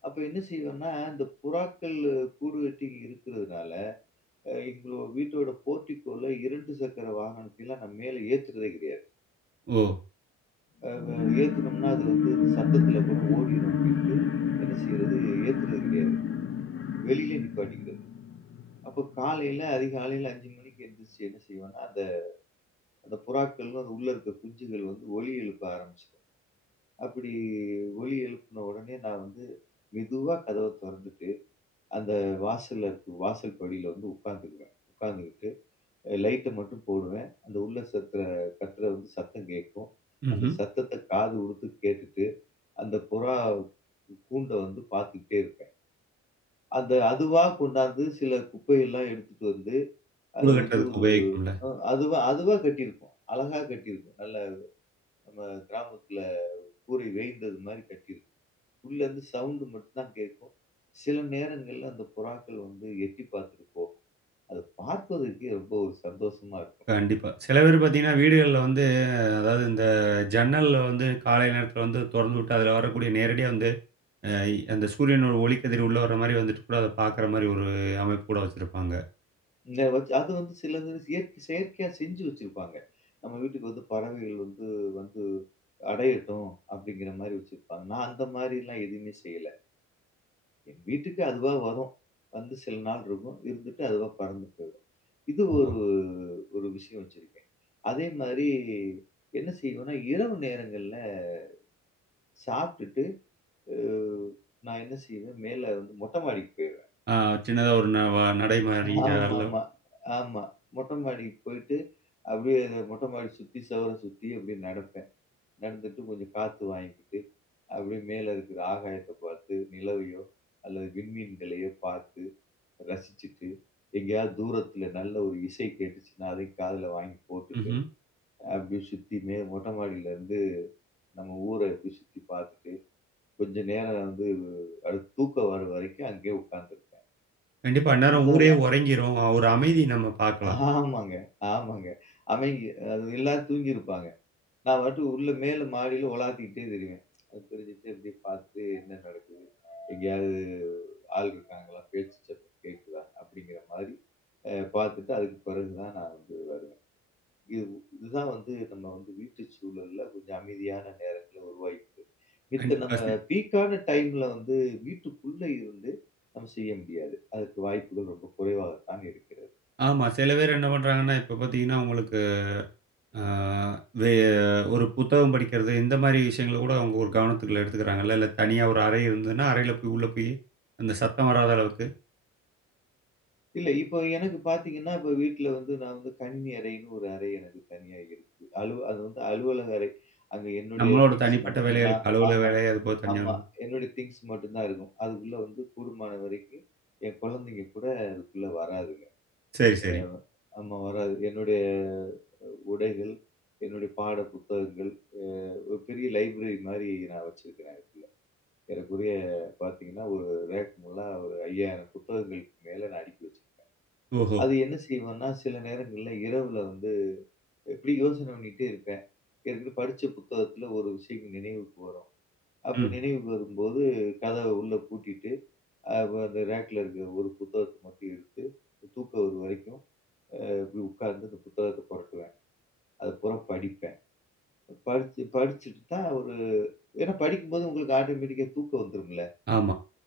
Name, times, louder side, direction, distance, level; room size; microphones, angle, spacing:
voice 1, 0.0-4.0 4.4-9.0 10.8-14.2 14.6-16.2 17.0-18.0 18.8-22.3 23.0-25.9 27.0-29.6 29.9-31.4 31.9-34.6 35.0-35.5 36.0-39.9 40.3-42.3 42.8-43.7 44.1-45.5 46.7-49.9 50.3-54.7 55.3-57.8 58.1-58.2 58.8-60.3 60.9-63.5 63.7-63.9 64.5-66.7 79.6-82.8 83.2-85.4 85.8-87.4 87.7-89.5 90.7-91.9 92.3-94.7 95.3-97.3 97.8-99.0 99.3-101.6 102.4-103.2 103.7-104.3 104.6-106.8 108.8-109.7 110.0-111.9 112.2-115.1 115.6-117.2 117.7-120.2 120.6-122.3 122.8-123.6 123.9-127.8 128.4-130.7 131.1-132.0 132.3-132.8 133.4-136.7 138.1-138.5 140.4-144.1 144.6-147.0 147.3-152.1 152.6-154.0 154.4-156.7 157.5-161.8 162.5-166.0 166.3-169.5 183.5-188.2 188.5-189.9 190.3-192.5 193.0-196.6 197.0-199.0 199.8-200.2 200.5-203.2 203.6-208.1 208.7-213.3 214.4-217.2 217.7-219.0 219.4-222.0 222.6-225.4 225.8-228.5 229.0-229.8 230.3-232.3 233.0-233.9 234.9-239.3, left 2 dB, 25° left, 1.5 m, -32 dB
sound 1, 11.0-18.8 19.2-19.3, left 8 dB, 45° left, 0.7 m, -27 dB
voice 2, 40.2-40.5 50.4-51.5 66.9-73.8 74.2-79.0 107.1-109.5 127.5-127.8 137.6-140.6 162.6-162.7 169.8-172.6 173.1-180.4 180.8-181.9 190.8-193.4 199.5-200.0 214.1-214.4 222.7-222.9 239.5-239.7, right 4 dB, 35° right, 1.3 m, -24 dB
6.0 x 4.5 x 3.9 m
cardioid pair, 90°, 30 cm